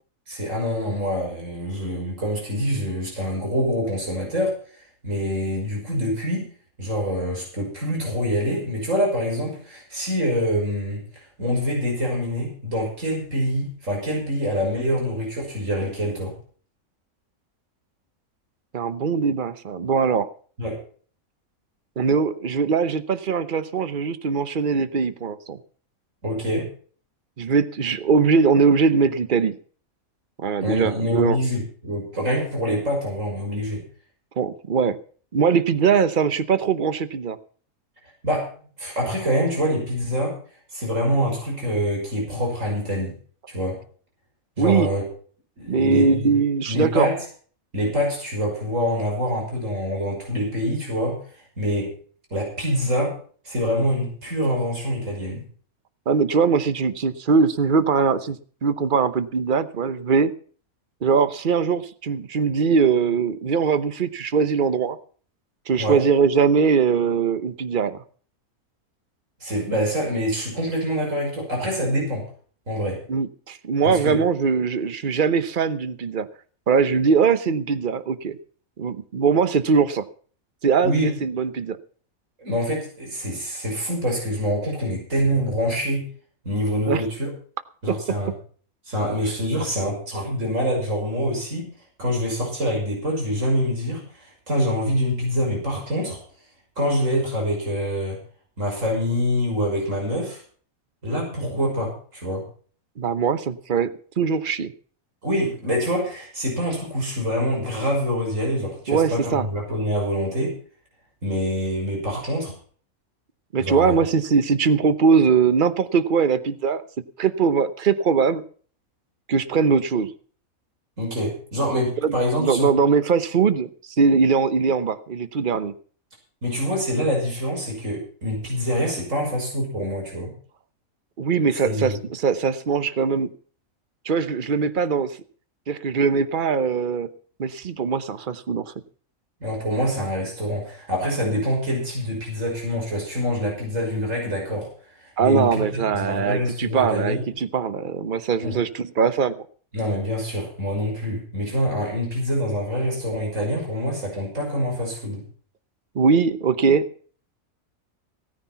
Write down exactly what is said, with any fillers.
C'est ah non, non, moi, heu, je comme je t'ai dit, je j'étais un gros, gros consommateur, mais du coup, depuis, genre, heu, je peux plus trop y aller. Mais tu vois, là, par exemple, si, hem, on devait déterminer dans quel pays enfin, quel pays a la meilleure nourriture, tu dirais lequel, toi? C'est un bon débat, ça. Bon, alors, Ouais. on est au... je vais... là, je vais pas te faire un classement, je vais juste te mentionner des pays pour l'instant. OK. Je vais te- je- obligé... On est obligé de mettre l'Italie. Voilà, On déjà, on est de un. obligé. Donc, rien que pour les pâtes, en vrai, on est obligé. Pour- Ouais. Moi, les pizzas, ça, je suis pas trop branché pizza. Bah, pff, après, quand même, tu vois, les pizzas, c'est vraiment un truc, heu, qui est propre à l'Italie, tu vois? Genre, Oui, euh, mais les, je suis les d'accord. pâtes, les pâtes, tu vas pouvoir en avoir un peu dans, dans tous les pays, tu vois. Mais la pizza, c'est vraiment une pure invention italienne. Ah, mais tu vois, moi, si tu, si tu veux, si je veux parler, si tu veux qu'on parle un peu de pizza, tu vois, je vais, genre, si un jour tu, tu me dis, euh, viens, on va bouffer, tu choisis l'endroit, je Ouais. choisirai jamais euh, une pizzeria. C'est bah ça, mais je suis complètement d'accord avec toi. Après, ça dépend, en vrai. M- Moi, Parce vraiment, que, je, je, je suis jamais fan d'une pizza. Voilà, je me dis, ah, c'est une pizza, ok. Pour moi, c'est toujours ça. C'est, ah, ok, c'est une oui, bonne pizza. mais en fait, c'est c'est fou parce que je me rends compte qu'on est tellement branchés niveau nourriture. Genre, c'est un, c'est un, mais je te jure, c'est un truc de malade. Genre, moi aussi, quand je vais sortir avec des potes, je vais jamais me dire, putain, j'ai envie d'une pizza. Mais par contre, quand je vais être avec euh, ma famille ou avec ma meuf, là, pourquoi pas, tu vois? Bah, moi, ça me ferait toujours chier. Oui, mais tu vois, c'est pas un truc où je suis vraiment grave heureux d'y aller. Genre, tu vois, c'est Ouais, pas c'est comme un ça. japonais à volonté. Mais, mais par contre, Mais tu vois, moi, genre, si, si, si tu me proposes euh, n'importe quoi et la pizza, c'est très, proba- très probable que je prenne autre chose. ok. Genre, mais Tu vois, par exemple, Dans, si dans, dans on- mes fast-food, c'est, il est en, il est en bas, il est tout dernier. mais tu vois, c'est là la différence, c'est que une pizzeria, c'est pas un fast-food pour moi, tu vois. Oui, mais ça, ça, se- C'est, ça, ça se mange quand même. Tu vois, je, je le mets pas dans. C'est-à-dire que je le mets pas. euh, Mais si, pour moi, c'est un fast-food en fait. non, pour moi, c'est un restaurant. Après, ça dépend quel type de pizza tu manges. Tu vois, si tu manges la pizza du grec, d'accord. Ah Mais une non, mais pizza ça, dans un euh, vrai à qui tu resto parles, à qui italien, tu parles. euh, Moi, ça, je, ça, je touche pas à ça, moi. non, mais bien sûr, moi non plus. Mais tu vois, un- une pizza dans un vrai restaurant italien, pour moi, ça compte pas comme un fast-food. Oui, ok.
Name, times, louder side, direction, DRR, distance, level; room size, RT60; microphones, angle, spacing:
voice 1, 0.3-4.6 5.0-6.5 6.8-16.3 20.6-20.8 26.2-26.7 30.6-33.8 38.2-38.5 38.8-40.4 40.7-43.2 43.5-43.8 44.6-45.0 45.6-46.3 46.7-47.2 47.7-51.2 51.6-51.9 52.3-53.1 53.4-55.4 65.8-66.0 69.4-72.2 72.7-73.0 73.8-74.2 80.8-81.1 82.4-86.1 86.4-87.3 87.8-88.3 88.9-91.7 92.0-96.2 96.8-98.2 98.6-100.4 101.0-102.4 105.2-110.6 111.2-112.5 113.6-114.1 121.0-122.7 126.4-130.3 131.6-132.0 139.4-144.7 145.0-145.6 145.9-147.2 148.4-148.6 149.7-155.2, equal, 60° right, -1 dB, 6.4 m, -25 dB
voice 2, 18.7-20.3 22.0-25.6 27.4-29.6 30.4-31.4 34.4-35.0 35.3-37.4 44.6-44.9 45.7-47.1 56.1-60.3 61.0-65.0 65.7-68.0 73.1-76.3 76.7-78.4 78.8-80.0 80.6-81.8 86.9-87.0 87.9-88.0 103.0-103.9 104.2-104.7 108.9-109.5 113.5-116.8 117.2-118.4 119.3-120.1 122.0-123.7 124.0-125.7 131.2-133.3 134.0-135.1 135.7-137.1 137.4-138.7 145.2-149.4 155.9-156.8, right 5 dB, 40° right, 13 dB, 1.0 m, -21 dB
17.0 x 9.7 x 5.8 m, 0.44 s
omnidirectional pair, 1.5 m